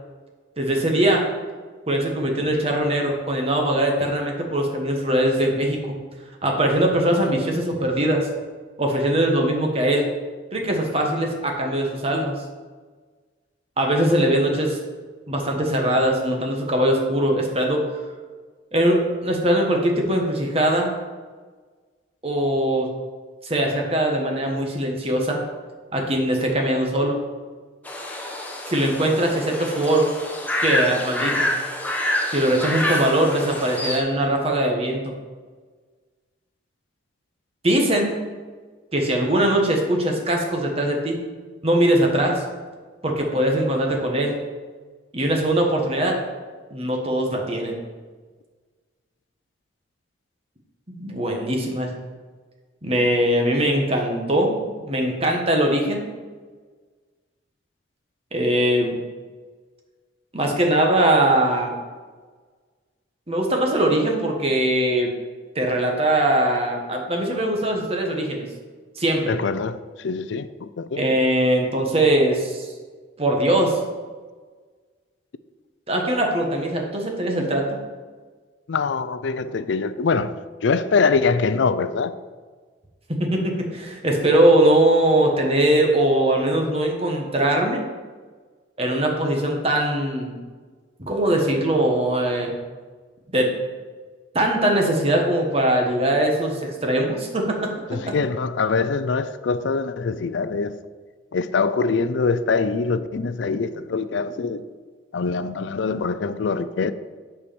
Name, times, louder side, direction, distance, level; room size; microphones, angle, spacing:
voice 1, 0.6-1.2 1.9-6.0 6.4-8.3 8.8-10.1 10.5-12.4 13.8-14.8 15.3-17.8 18.7-20.9 22.2-22.9 23.4-25.4 25.9-27.2 28.7-30.1 30.6-31.5 32.3-35.0 37.6-38.2 38.9-41.2 41.6-42.4 43.0-44.4 45.1-46.2 46.7-47.8 51.0-51.9 52.8-56.1 58.3-59.0 60.3-61.7 63.3-65.1 65.5-68.4 69.0-69.3 71.0-72.6 73.2-73.8 75.9-77.8 83.1-87.8 88.8-90.4 91.0-92.5 93.3-93.5 94.3-98.1, right 1 dB, 30° right, 1.4 m, -21 dB
sound 1, 27.8-34.0, left 1 dB, 10° left, 0.9 m, -27 dB
voice 2, 69.3-71.0 78.7-82.2 97.9-100.8 101.3-104.6 105.1-106.9, left 4 dB, 70° left, 0.4 m, -23 dB
8.6 x 4.7 x 7.0 m
head